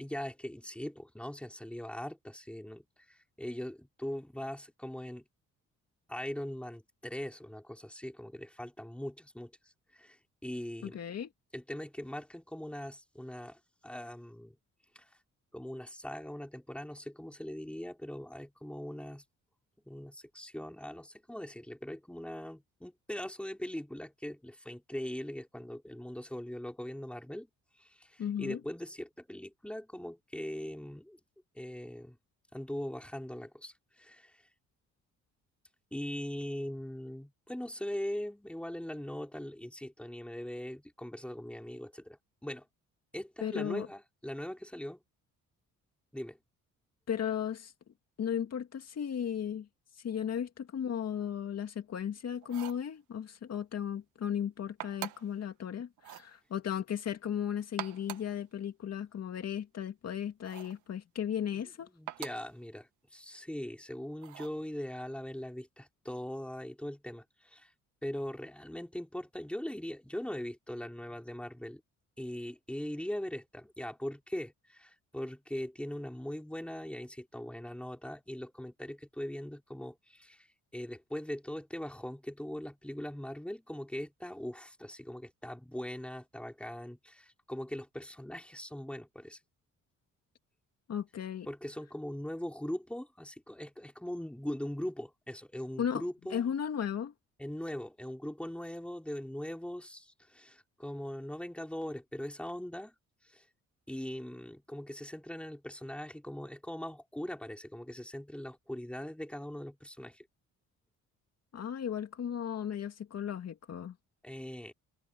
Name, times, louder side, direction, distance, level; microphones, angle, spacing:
voice 1, 0.0-2.8 3.1-5.2 6.1-9.5 9.9-11.0 11.5-14.5 14.9-15.1 15.5-19.2 19.9-27.5 27.8-31.2 31.5-32.2 32.5-34.4 35.9-42.6 43.1-45.0 46.1-46.4 61.5-67.7 68.0-71.8 72.2-80.5 80.7-89.4 91.5-96.5 97.4-102.9 103.2-103.4 103.9-110.3 114.2-114.7, left 1 dB, 5° left, 5.0 m, -41 dB
voice 2, 10.8-11.3 28.2-28.6 43.4-43.9 47.1-47.7 48.2-49.7 49.9-61.9 90.9-91.5 95.8-96.0 96.3-97.1 111.5-114.0, left 8 dB, 55° left, 2.3 m, -35 dB
sound 1, 52.4-52.9 54.8-55.4 56.0-56.3 57.6-58.4 60.4-60.8 62.1-62.5 64.2-64.6, right 13 dB, 90° right, 2.0 m, -43 dB
cardioid pair, 90°, 30 cm